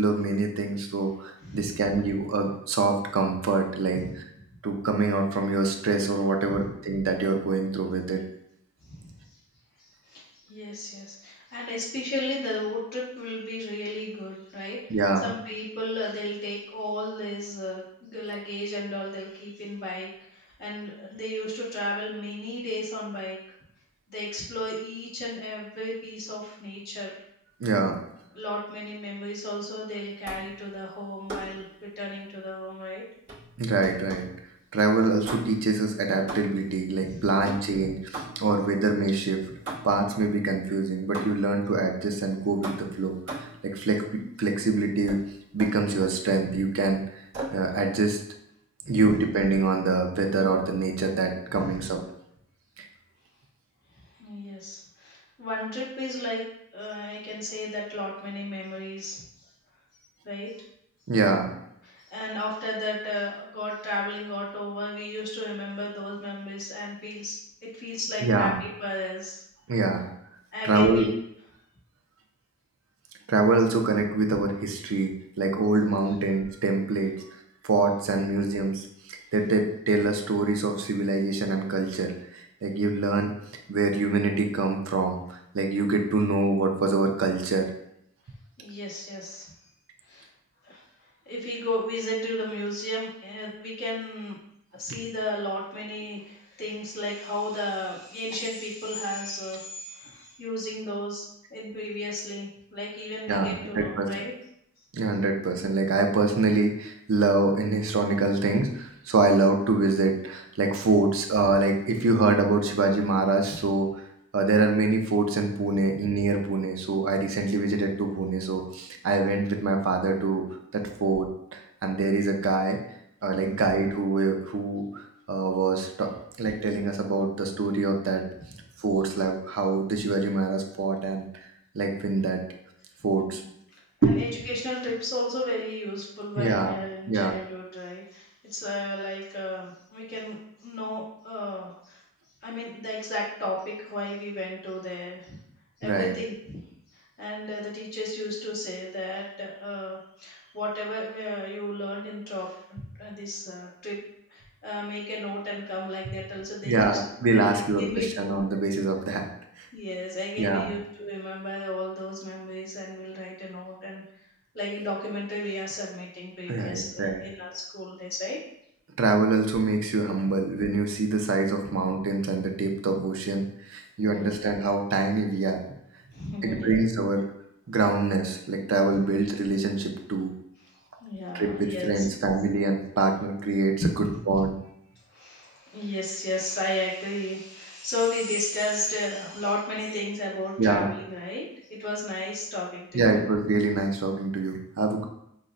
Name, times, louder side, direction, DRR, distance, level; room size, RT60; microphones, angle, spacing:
voice 1, 0.0-4.0 4.6-8.2 14.9-15.2 27.6-28.0 33.6-34.3 34.7-39.4 39.8-45.2 45.5-47.2 47.5-48.2 48.9-52.0 52.8-52.9 61.1-61.5 68.2-68.6 69.7-70.1 70.6-71.1 73.3-77.2 77.6-83.3 83.7-87.7 94.9-95.0 103.3-104.1 104.9-113.9 114.3-120.4 120.7-122.8 123.2-126.1 126.4-128.2 128.8-131.4 131.7-132.4 133.0-133.4 134.0-134.2 136.4-136.8 137.1-137.3 145.8-146.1 156.6-157.8 158.2-159.3 159.6-159.7 160.4-160.7 166.5-167.2 169.0-175.7 176.4-177.3 177.7-180.3 181.3-184.5 190.6-190.9 192.9-195.1, right 3 dB, 75° right, 5 dB, 0.5 m, -25 dB
voice 2, 1.4-1.7 3.9-4.2 6.5-6.7 8.8-9.1 9.8-23.4 24.1-27.2 28.3-33.0 37.0-37.3 48.8-49.2 51.5-51.8 54.1-56.4 56.7-59.5 60.2-60.5 61.8-69.4 70.5-71.1 83.0-83.1 88.6-89.5 90.0-90.3 90.6-90.8 91.2-94.4 94.7-104.3 113.5-113.6 123.3-123.5 133.2-133.4 134.0-142.0 142.4-145.4 145.8-146.6 146.9-154.0 154.3-157.0 157.3-158.1 158.5-158.6 159.7-164.3 164.5-168.4 174.0-174.4 176.1-176.7 178.9-179.0 181.0-182.0 184.0-184.2 185.1-193.2, left 1 dB, 45° left, -6 dB, 1.2 m, -34 dB
sound 1, 30.2-30.6 31.3-31.7 33.3-34.4 35.2-35.8 36.3-36.7 37.4-38.6 39.7-40.1 41.1-41.6 42.6-43.6 45.1-45.2 45.6-46.2 47.3-47.7, right 2 dB, 60° right, 1.0 m, -38 dB
5.4 x 2.1 x 2.4 m, 0.72 s
head